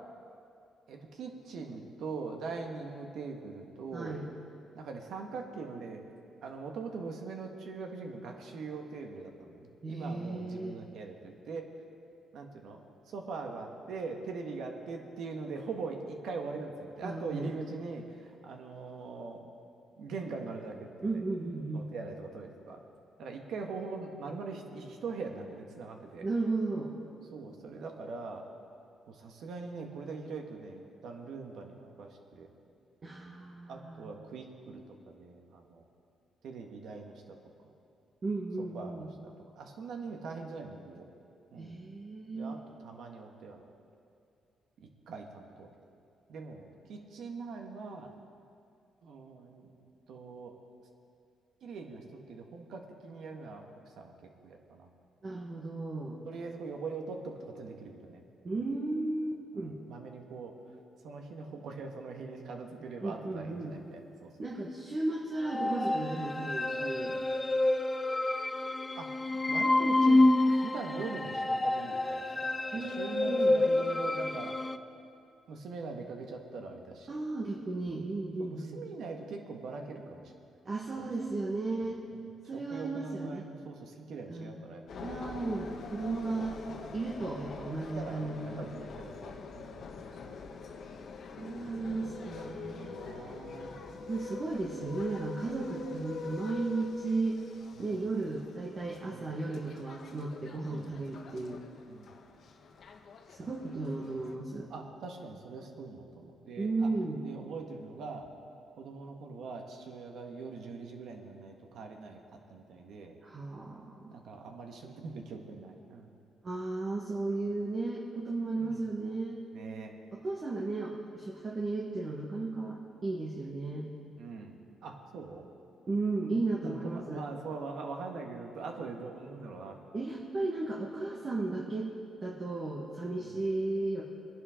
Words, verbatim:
えっと、キッチンとダイニングテーブルと、はい、なんかね、三角形のね、あの、もともと娘の中学時代の学習用テーブルだったの。今はもう自分の部屋で作って、なんていうの、ソファーがあって、テレビがあってっていうので、ほぼ一回終わりなんですよ。あと入り口に、あのー、玄関があるだけってね、お手洗いとかトイレとか。だから一回ほぼ丸々一部屋になってつながってて。なるほど。そう、それだから、さすがにね、これだけ開いてね、一旦ルンバに動かして、あとはクイックルとかね、あのテレビ台の下とか、ソファーの下とか、あ、そんなに、ね、大変じゃないのよ。うん、で、あとたまにお手洗い。一回担当。でも、キッチン周りは、うんと、綺麗にはしとくけど、本格的にやるのは奥さんは結構やるかな。なるほど。とりあえずこう汚れを取っとくとかってできるけどね。うん。まめにこう、その日のほこりをその日に片付ければ、あと大変じゃないみたいな。そうそう。なんか週末はご家族で何するんですかね。あ、割とうちに普段夜に仕事で週末はいろいろなんか娘が出かけちゃったらあれだし。ああ、逆に。うんうん、娘いないと結構ばらけるかもしれない。あ、そうですよね。それはありますよね。そうそう、好き嫌いも違うから。ああ、もう子供がいると同じだからね。すごいですよね。だから家族って毎日、ね、夜、だいたい朝、夜とか集まってご飯を食べるっていう、すごいことだなと思います。あ、確かにそれはすごいなと思って、うん、あで覚えてるのが、子供の頃は父親が夜じゅうにじぐらいにならないと帰れなかったみたいで、はあ、なんかあんまり一緒に食べた記憶ない。ああ、そういうね、こともありますよね。ね、お父さんがね、食卓にいるっていうのはなかなかいいですよね。うん。あ、そううん、いいなと思います。まあ、そうわかわかんないけど、後でどう思うんだろうな。え、やっぱりなんかお母さんだけだと寂しい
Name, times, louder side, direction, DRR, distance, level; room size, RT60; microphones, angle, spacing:
voice 1, 0.9-4.2 4.7-6.0 6.4-11.7 12.3-19.4 20.0-21.2 21.7-22.8 23.2-26.3 27.3-28.5 29.1-32.5 33.7-35.8 36.4-37.2 37.6-37.7 38.7-41.0 41.5-41.8 42.3-43.6 44.8-45.7 46.3-48.1 49.0-50.6 51.6-54.9 56.2-58.2 58.5-58.6 59.5-60.5 61.0-64.3 69.0-69.1 69.5-74.6 75.5-77.2 78.4-80.3 82.1-82.2 82.5-85.4 86.4-86.5 88.0-89.9 90.3-90.4 92.0-93.8 97.7-98.0 99.0-99.4 100.7-101.0 101.9-102.2 103.4-103.8 104.7-106.9 107.2-108.3 108.8-113.2 114.1-116.1 118.6-118.8 119.5-119.9 124.2-125.5 126.6-129.8 133.2-133.4, right 4 dB, 70° right, 3 dB, 1.6 m, -42 dB
voice 2, 3.9-4.3 9.8-10.8 17.0-17.5 21.0-21.9 26.2-26.9 33.0-34.1 38.2-39.1 41.6-42.5 55.2-56.2 58.4-59.8 63.0-63.7 64.4-67.2 72.7-73.6 77.1-78.8 80.6-82.0 82.4-83.4 84.3-84.6 85.0-86.6 86.9-88.7 91.4-93.0 94.1-97.4 97.8-101.6 103.3-104.7 106.6-107.2 113.2-114.1 116.4-119.4 120.1-123.9 125.9-127.2 129.9-131.9 132.2-134.0, right 3 dB, 35° right, -3 dB, 1.5 m, -35 dB
sound 1, 65.5-74.8, left 2 dB, 20° left, 0.5 m, -28 dB
sound 2, 84.9-104.4, left 4 dB, 60° left, 1.1 m, -45 dB
21.5 x 11.0 x 3.8 m, 2.5 s
cardioid pair, 90°, 0 cm